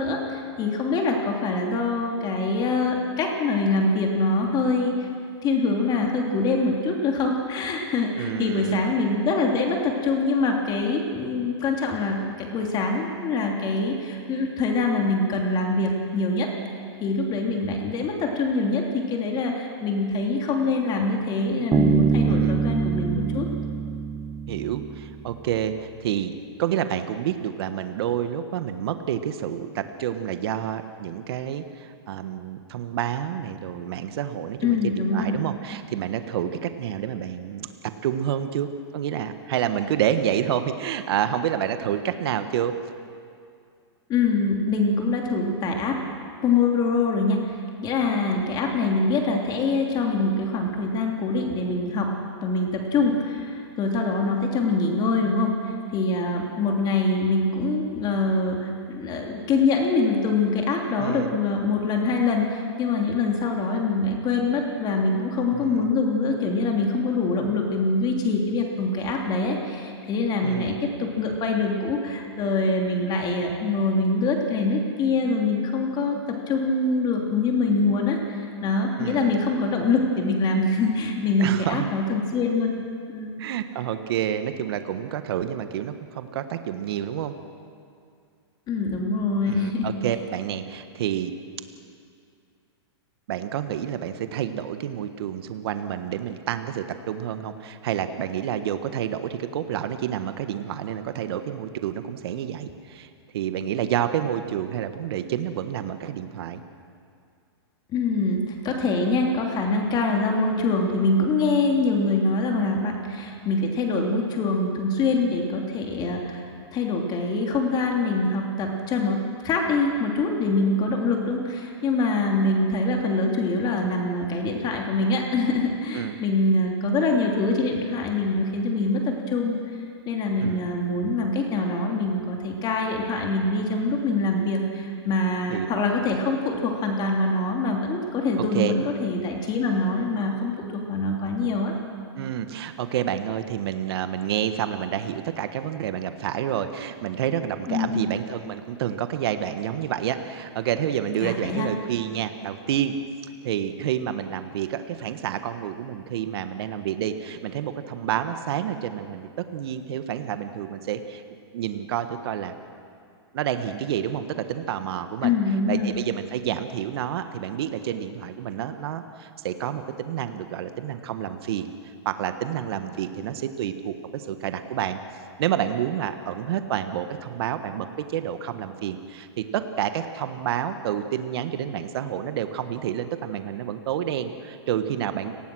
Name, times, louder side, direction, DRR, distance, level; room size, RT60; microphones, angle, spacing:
voice 1, 0.0-5.1 5.4-16.5 17.0-23.5 34.6-35.4 44.1-46.0 46.4-52.1 52.4-82.8 83.1-83.4 88.7-89.9 107.9-116.5 116.7-129.8 130.1-141.7 147.7-148.0 151.2-151.7 165.2-165.9, left 3 dB, 30° left, 1 dB, 3.0 m, -24 dB
voice 2, 8.2-8.8 22.3-22.6 24.5-26.3 26.6-42.8 61.0-61.3 65.5-65.9 70.4-70.8 79.0-79.4 81.4-81.9 83.4-87.3 89.4-91.3 93.3-103.1 103.3-106.6 125.9-126.2 130.4-130.7 135.5-135.7 138.5-138.8 142.1-152.9 153.2-161.2 161.5-162.5 163.3-165.3 165.7-171.7 172.0-175.0 175.4-185.3, right 10 dB, 65° right, 9 dB, 1.5 m, -29 dB
Bass guitar, 21.7-25.3, right 6 dB, 15° right, 1.1 m, -24 dB
29.5 x 19.5 x 6.3 m, 2.4 s
hypercardioid pair, 130°, 14 cm